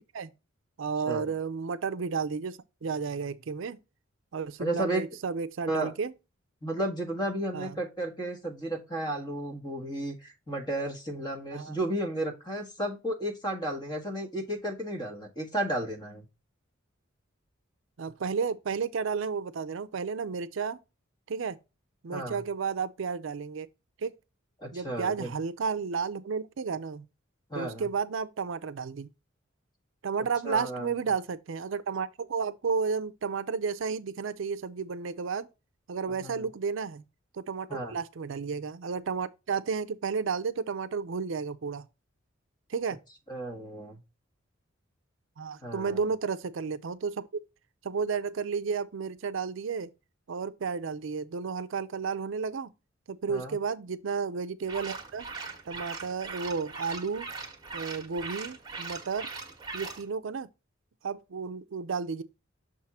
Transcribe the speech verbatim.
ठीक है। अच्छा। और मटर भी डाल दीजिए, सब जा जाएगा एक के में। और अच्छा, शिमला सब एक, मिर्च सब एक साथ डाल के। मतलब जितना भी हमने हाँ कट करके सब्जी रखा है, आलू, गोभी, मटर, शिमला मिर्च, हाँ जो भी हमने रखा है सबको एक साथ डाल देंगे, ऐसा नहीं एक एक करके नहीं डालना, एक साथ डाल देना है। हाँ, पहले पहले क्या डालना है वो बता दे रहा हूँ। पहले ना मिर्चा, ठीक है। मिर्चा हाँ। के बाद आप प्याज डालेंगे। ठीक। अच्छा। जब प्याज जब। हल्का लाल होने लगेगा ना, तो उसके हाँ। बाद ना आप टमाटर डाल दीजिए। टमाटर आप अच्छा। लास्ट में भी डाल सकते हैं, अगर टमाटर को आपको एकदम टमाटर जैसा ही दिखना चाहिए सब्जी बनने के बाद, अगर वैसा हाँ। लुक देना है तो टमाटर को हाँ। लास्ट में डालिएगा। अगर टमाटर चाहते हैं कि पहले डाल दे तो टमाटर घुल जाएगा पूरा। ठीक है। अच्छा। हाँ, तो मैं दोनों हाँ। तरह से कर लेता हूँ। तो सपोज सपोज ऐड कर लीजिए, आप मिर्चा डाल दिए और प्याज डाल दिए, दोनों हल्का हल्का लाल होने लगा। तो फिर उसके हाँ। बाद जितना वेजिटेबल है ना, टमाटर, वो आलू, अ, गोभी, मटर, ये तीनों का ना आप वो- वो डाल दीजिए।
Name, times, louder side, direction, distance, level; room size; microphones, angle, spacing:
voice 1, 0.8-3.8 4.3-6.1 7.5-7.8 11.5-11.8 18.0-20.8 21.3-21.6 22.0-23.7 24.0-24.1 24.7-27.1 27.5-29.1 30.0-35.5 35.9-37.0 37.3-41.8 42.7-43.0 45.4-47.3 47.8-49.9 50.3-52.7 53.1-55.3 55.7-57.3 57.7-59.3 59.7-60.5 61.0-62.2, right 5 dB, 65° right, 0.5 m, -32 dB
voice 2, 4.6-5.0 5.7-5.9 6.6-16.2 22.1-22.4 24.6-25.3 27.5-27.9 30.4-30.9 36.1-36.5 37.7-37.9 43.3-44.0 45.6-46.1 53.3-53.6, right 1 dB, 20° left, 1.6 m, -33 dB
sound 1, 54.6-60.0, right 4 dB, 20° right, 1.3 m, -40 dB
6.4 x 3.7 x 4.1 m
head